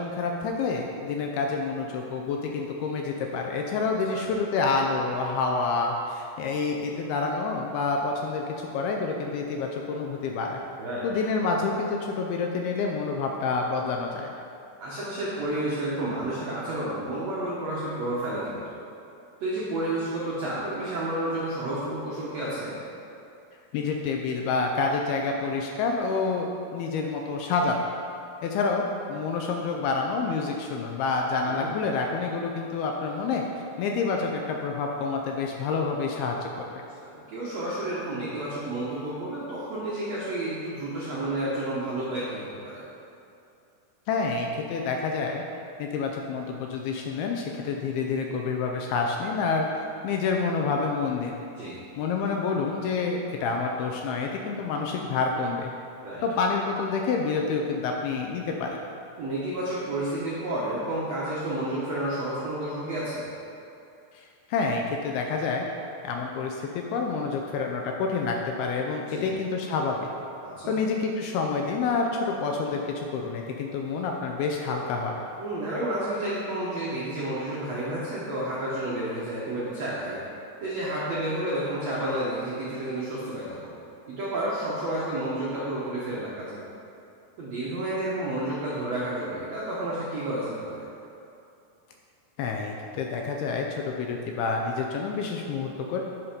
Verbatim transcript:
খারাপ থাকলে দিনের কাজের মনোযোগ ও গতি কিন্তু কমে যেতে পারে। এছাড়াও দিনের শুরুতে আলো, হাওয়া এই এতে দাঁড়ানো বা পছন্দের কিছু করা এগুলো কিন্তু ইতিবাচক অনুভূতি বাড়ায়। তো দিনের মাঝে কিন্তু ছোট বিরতি নিলে মনোভাবটা বদলানো যায়। আশেপাশের পরিবেশ এরকম মানুষের আচরণ মনোবল পড়াশোনা প্রভাব ফেলা যেতে পারে। তো এই যে পরিবেশগত চাপ এগুলি সামলানোর জন্য সহজ কোনো কৌশল কি আছে? নিজের টেবিল বা কাজের জায়গা পরিষ্কার ও নিজের মতো সাজানো, এছাড়াও মনোসংযোগ বাড়ানো, মিউজিক শুনুন বা জানালা খুলে রাখুন, এগুলো কিন্তু আপনার মনে নেতিবাচক একটা প্রভাব কমাতে বেশ ভালোভাবেই সাহায্য করবে। কেউ সরাসরি এরকম নেতিবাচক মন্তব্য করলে তখন নিজেকে আসলে একটু দ্রুত সামলে নেওয়ার জন্য ভালো উপায় কি হতে পারে? হ্যাঁ, এক্ষেত্রে দেখা যায় নেতিবাচক মন্তব্য যদি শুনেন সেক্ষেত্রে ধীরে ধীরে গভীরভাবে শ্বাস নিন আর নিজের মনোভাবে মন দিন। জি। মনে মনে বলুন যে এটা আমার দোষ নয়, এতে কিন্তু মানসিক ভার কমবে। তো রাইট। পানির বোতল দেখে বিরতিও কিন্তু আপনি নিতে পারেন। নেতিবাচক পরিস্থিতির পর এরকম কাজে আসলে মনোযোগ ফেরানোর সহজ কোনো কৌশল কি আছে? হ্যাঁ, এক্ষেত্রে দেখা যায় এমন পরিস্থিতির পর মনোযোগ ফেরানোটা কঠিন লাগতে পারে এবং জি। এটাই কিন্তু স্বাভাবিক। তো আচ্ছা। নিজেকে একটু সময় দিন আর ছোট পছন্দের কিছু করুন, এতে কিন্তু মন আপনার বেশ হালকা হয়। হুম, এমন আছে যে এরকম যে দেখি যে মনোযোগ ভারী হয়েছে তো হাঁটার জন্য বের হয়ে যায় কিংবা একটু চা খাই। এই যে হাঁটতে বের হলে এরকম চা বানিয়ে দেখি কিছুটা কিন্তু স্বস্তি লাগে তখন। এটাও পারো সবসময় আসলে মনোযোগটা পুরোপুরি ফেলে রাখা যায়। তো দীর্ঘমেয়াদী এরকম মনোযোগটা ধরে রাখার জন্য এটা তখন আসলে কি করা যেতে পারে? হ্যাঁ, এক্ষেত্রে দেখা যায় ছোট বিরতি বা নিজের জন্য বিশেষ মুহূর্ত করে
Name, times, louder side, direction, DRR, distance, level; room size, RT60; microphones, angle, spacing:
voice 1, 0.0-10.6 11.0-14.3 23.7-27.8 28.4-33.4 33.8-36.8 44.1-45.4 45.8-51.3 52.0-55.7 56.2-58.8 64.1-65.7 66.0-70.1 70.7-75.2 92.4-96.0, left 4 dB, 80° left, 1 dB, 2.3 m, -28 dB
voice 2, 14.8-18.6 19.4-22.7 31.5-31.7 37.0-42.8 51.5-51.8 56.0-56.2 59.2-63.3 69.1-69.3 70.4-70.8 75.4-80.2 80.6-83.8 84.1-86.6 87.4-90.8, right 1 dB, 80° right, -7 dB, 1.5 m, -31 dB
11.0 x 4.4 x 5.1 m, 2.6 s
omnidirectional pair, 4.8 m